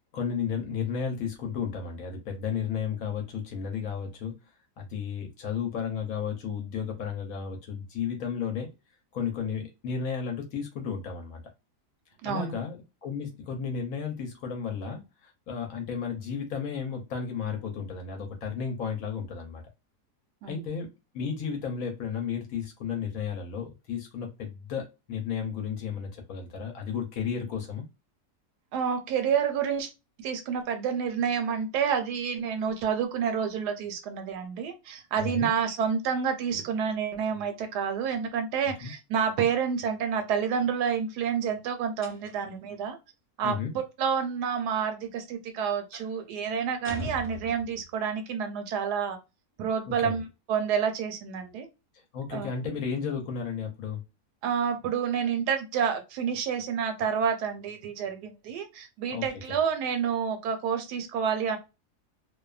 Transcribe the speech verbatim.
కొన్ని నిర్ నిర్ణయాలు తీసుకుంటూ ఉంటామండి. అది పెద్ద నిర్ణయం కావచ్చు, చిన్నది కావచ్చు, అది చదువు పరంగా కావచ్చు, ఉద్యోగ పరంగా కావచ్చు, జీవితంలోనే కొన్ని కొన్ని నిర్ణయాలంటూ తీసుకుంటూ ఉంటామనమాట. అవును. అలాగా కొన్ని స్ కొన్ని నిర్ణయాలు తీసుకోవడం వల్ల ఆహ్, అంటే మన జీవితమే మొత్తానికి మారిపోతూ ఉంటదండి. అదొక టర్నింగ్ పాయింట్ లాగా ఉంటదనమాట. హ్మ్. అయితే మీ జీవితంలో ఎప్పుడైనా మీరు తీసుకున్న నిర్ణయాలలో తీసుకున్న పెద్ద నిర్ణయం గురించి ఏమన్నా చెప్పగలుగుతారా? అది కూడా కెరియర్ కోసము? ఆహ్, కెరియర్ గురించి తీసుకున్న పెద్ద నిర్ణయం అంటే, అది నేను చదువుకునే రోజుల్లో తీసుకున్నదే అండి. అది హుహు. నా సొంతంగా తీసుకున్న నిర్ణయం అయితే కాదు. ఎందుకంటే, హుహు. నా పేరెంట్స్ అంటే నా తల్లిదండ్రుల ఇన్‌ఫ్లూయెన్స్ ఎంతో కొంత ఉంది దాని మీద. హుహు. అప్పట్లో ఉన్న మా ఆర్థిక స్థితి కావచ్చు, ఏదైనా గానీ ఆ నిర్ణయం తీసుకోవడానికి నన్ను చాలా ఓకే. ప్రోద్బలం పొందేలా చేసిందండి. ఓకే. ఓకే. ఆహ్ అంటే మీరేం చదువుకున్నారండి అప్పుడు? ఆ! అప్పుడు నేను ఇంటర్ జ ఫినిష్ చేసిన తర్వాత అండి ఇది జరిగింది. ఓకేకే. బీటెక్‌లో నేను ఒక కోర్స్ తీసుకోవాలి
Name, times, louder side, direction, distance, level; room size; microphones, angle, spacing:
voice 1, 0.1-4.3 4.8-8.7 9.1-11.4 12.2-19.6 20.4-20.9 21.1-27.8 35.2-35.5 38.8-38.9 43.4-43.7 46.9-47.1 49.9-50.1 52.1-54.0 59.1-59.6, left 6 dB, 65° left, 1.0 m, -33 dB
voice 2, 12.2-12.5 20.4-20.6 28.7-29.9 30.2-43.0 43.4-49.2 49.6-51.7 52.3-52.5 54.4-61.6, right 7 dB, 80° right, 1.1 m, -29 dB
sound 1, 42.0-42.6 45.9-46.2 46.8-47.9, right 1 dB, 10° left, 1.0 m, -42 dB
2.6 x 2.3 x 2.3 m
omnidirectional pair, 1.7 m